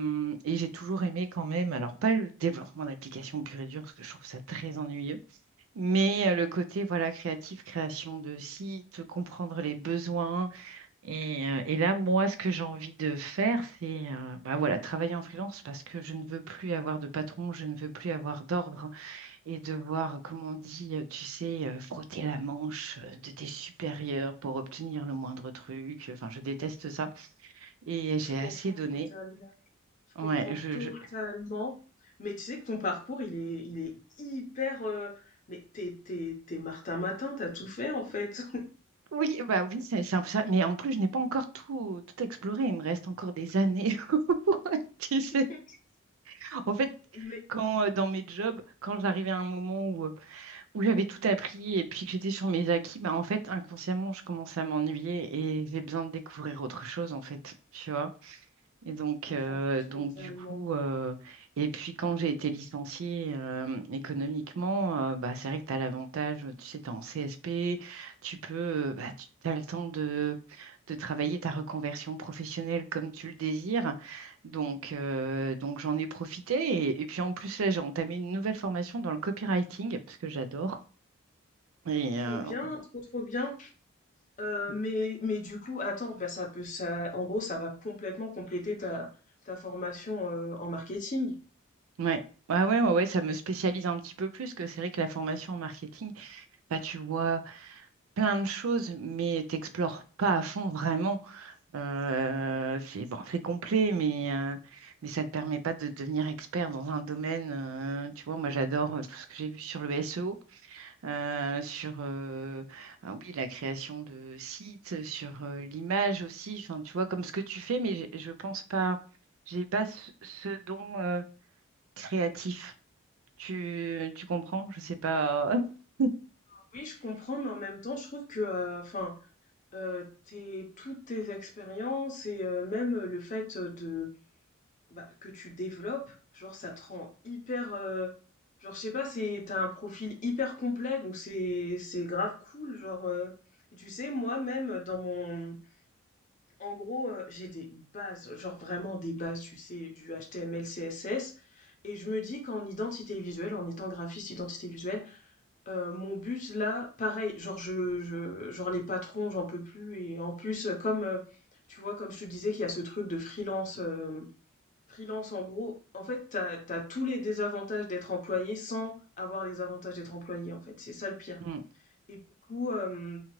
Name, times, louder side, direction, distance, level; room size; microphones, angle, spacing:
voice 1, 0.0-5.2 5.8-29.1 30.2-30.9 39.1-44.2 44.5-45.4 46.3-58.4 58.9-80.8 81.8-82.5 92.0-92.2 92.5-97.9 98.2-119.0 119.5-121.2 122.0-122.7 123.4-125.7 126.0-126.1 171.5-171.6, right 4 dB, 80° right, 0.4 m, -32 dB
voice 2, 28.2-29.5 30.2-31.7 32.2-33.9 34.2-35.2 35.5-38.7 47.2-47.4 59.3-59.6 59.9-60.6 82.3-83.7 84.4-89.1 89.4-91.4 126.7-129.2 129.7-134.1 134.9-138.1 138.6-143.3 143.7-145.5 146.6-155.2 155.7-161.2 161.7-164.3 164.9-171.4 172.1-172.2 172.5-173.2, left 2 dB, 35° left, 0.7 m, -35 dB
2.8 x 2.4 x 2.9 m
head